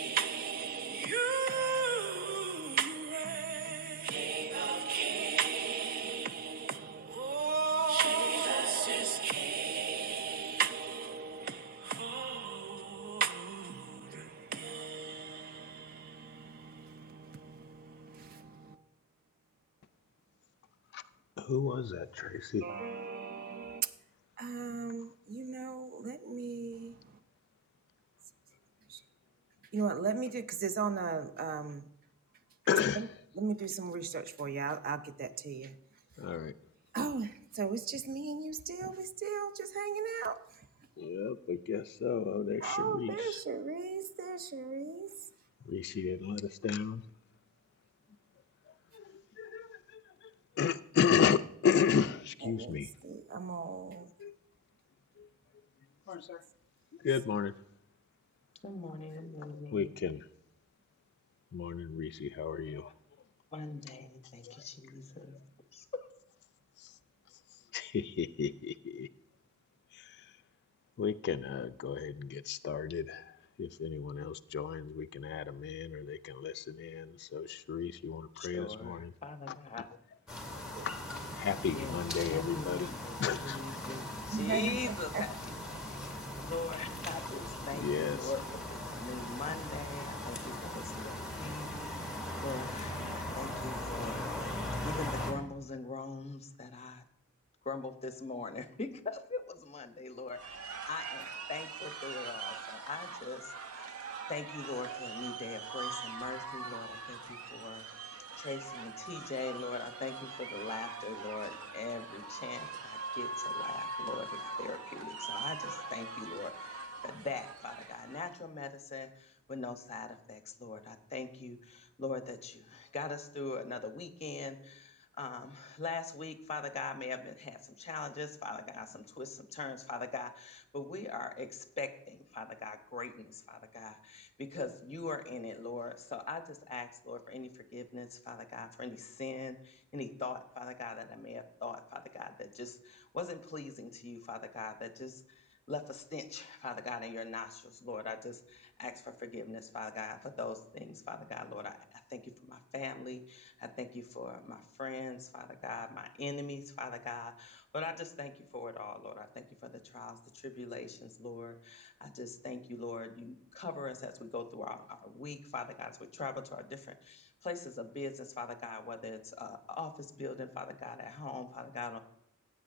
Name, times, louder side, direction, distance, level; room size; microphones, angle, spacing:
voice 1, 0.0-18.8 22.6-23.9 24.4-27.0 28.9-29.0 29.7-31.9 33.0-33.1 33.4-35.7 36.9-40.4 42.6-45.1 52.6-52.8 53.0-54.1 80.7-80.9 84.3-85.2, right 5 dB, 45° right, 0.5 m, -35 dB
voice 2, 21.4-22.6 32.7-33.2 36.2-36.5 41.0-43.4 45.7-47.0 48.9-50.3 50.6-52.9 54.2-54.4 55.2-55.3 56.1-56.4 57.0-57.5 59.4-60.3 61.5-62.9 64.4-64.7 66.8-66.9 67.7-69.1 69.9-70.3 71.0-79.1 79.5-79.6 80.5-81.0 81.3-82.9 83.2-83.6 87.8-88.3 89.1-89.2, left 7 dB, 50° left, 0.3 m, -34 dB
voice 3, 58.6-59.9 63.5-65.4 65.7-66.1 78.3-79.9 81.7-91.7 92.4-97.1 97.6-100.6 100.9-104.0 104.3-172.0, left 3 dB, 30° left, 0.8 m, -42 dB
sound 1, 80.3-95.3, left 1 dB, 5° right, 2.0 m, -40 dB
sound 2, 100.3-118.3, right 4 dB, 90° right, 0.8 m, -42 dB
16.5 x 8.6 x 2.5 m
head